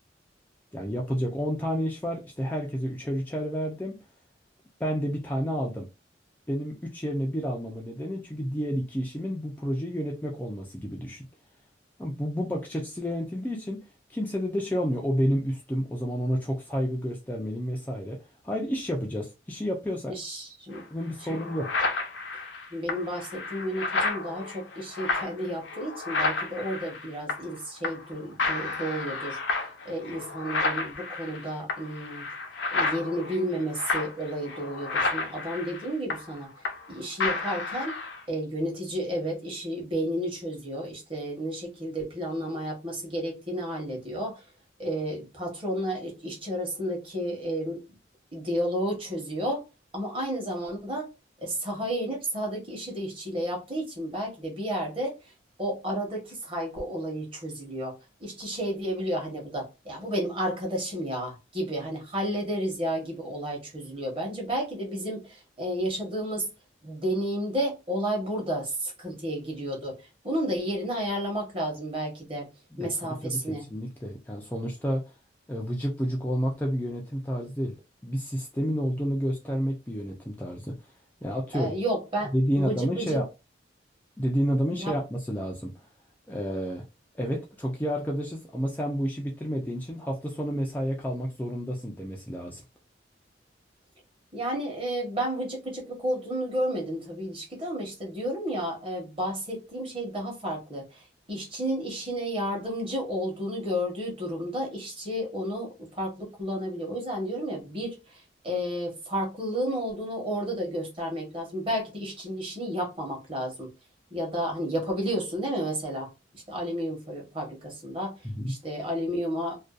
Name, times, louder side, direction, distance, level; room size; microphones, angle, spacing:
voice 1, 0.7-4.0 4.8-5.9 6.5-11.3 12.0-20.1 20.9-21.7 72.7-75.0 75.5-77.7 78.0-80.8 81.2-81.8 82.3-83.3 84.2-85.7 86.3-86.8 87.1-92.6 118.2-118.5, equal, 10° left, 0.3 m, -30 dB
voice 2, 20.1-20.8 21.3-21.4 22.7-32.3 32.7-36.5 36.9-37.9 38.3-44.4 44.8-47.8 48.3-49.6 49.9-51.1 51.4-55.2 55.6-57.9 58.2-66.5 66.8-69.9 70.2-72.5 72.8-73.7 81.5-83.2 84.7-84.9 94.3-113.7 114.1-116.1 116.3-118.1 118.5-119.5, equal, 30° right, 1.0 m, -32 dB
sound 1, 20.7-20.8 21.2-27.6 27.8-28.1 28.4-36.9 37.2-38.2, left 3 dB, 75° left, 0.5 m, -31 dB
2.6 x 2.2 x 2.3 m
head